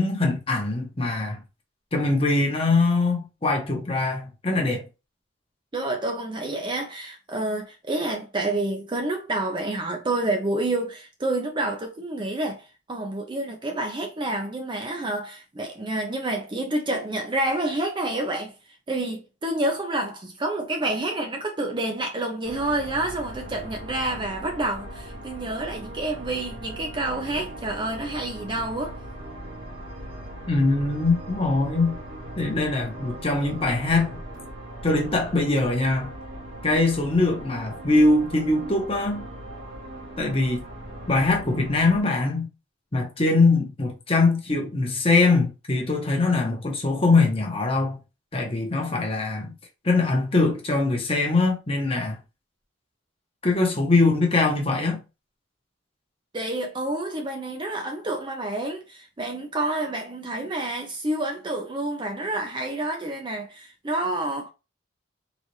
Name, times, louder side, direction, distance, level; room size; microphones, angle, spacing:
voice 1, 0.0-1.4 1.9-4.9 30.5-32.0 32.4-34.2 34.8-36.1 36.6-39.3 40.2-40.6 41.1-42.5 42.9-48.0 48.3-49.5 49.8-52.2 53.4-55.0, left 3 dB, 25° left, 0.8 m, -22 dB
voice 2, 5.7-18.5 18.9-29.0 56.3-64.5, right 2 dB, 20° right, 0.4 m, -28 dB
sound 1, 22.4-42.0, right 1 dB, 80° right, 1.9 m, -39 dB
3.9 x 2.4 x 3.0 m
head